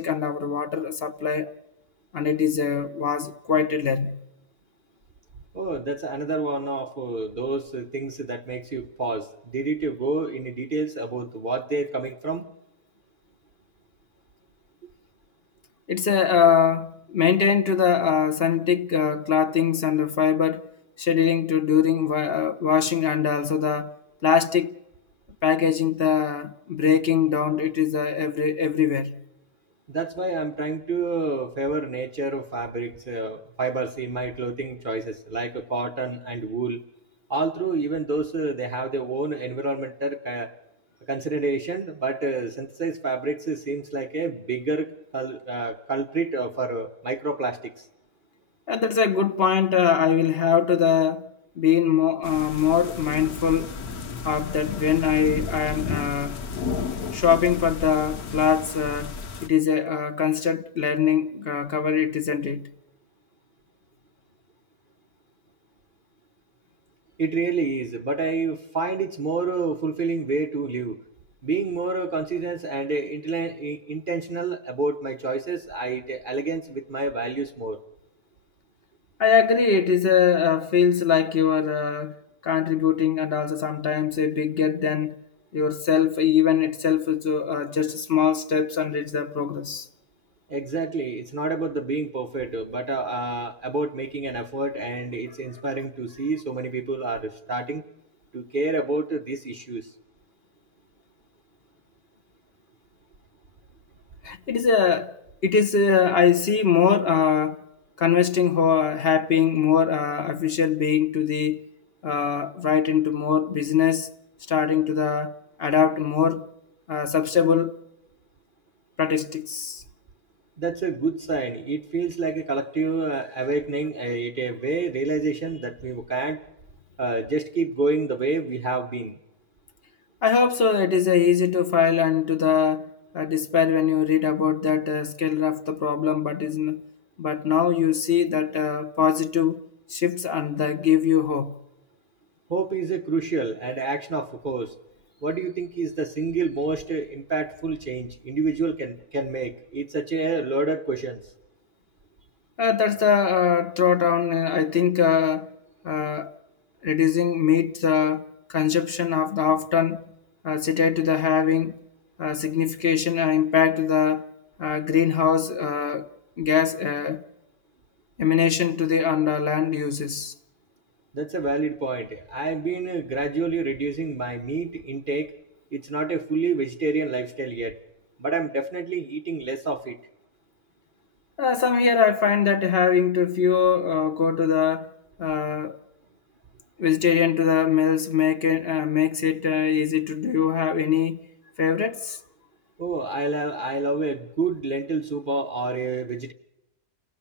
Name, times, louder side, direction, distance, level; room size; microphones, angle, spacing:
voice 1, 0.0-1.5 2.1-4.1 15.9-20.6 21.0-23.9 24.2-24.7 25.4-29.1 48.7-51.2 51.6-53.7 54.2-56.4 57.1-59.1 59.4-62.6 79.2-82.1 82.4-85.2 85.5-89.9 104.2-105.1 105.4-107.6 108.0-111.6 112.0-114.1 114.5-115.3 115.6-116.5 116.9-117.8 119.0-119.8 130.2-136.8 137.2-139.6 139.9-141.5 152.6-155.5 155.8-156.3 156.8-158.2 158.5-160.0 160.4-161.8 162.2-164.3 164.6-166.0 166.4-167.2 168.2-170.3 181.4-184.9 185.2-185.8 186.8-191.2 191.6-192.2, left 7 dB, 45° left, 1.1 m, -22 dB
voice 2, 5.5-12.5 29.9-36.8 37.3-40.5 41.1-47.9 67.2-71.0 71.4-77.8 90.5-97.8 98.3-99.9 120.6-126.4 127.0-129.2 142.5-144.7 145.2-151.3 171.1-175.3 175.7-177.8 178.2-180.0 192.8-196.3, right 3 dB, 40° right, 1.0 m, -28 dB
Rain Ambiance, 52.2-59.5, left 5 dB, 85° left, 1.5 m, -33 dB
29.5 x 18.0 x 7.1 m
omnidirectional pair, 1.5 m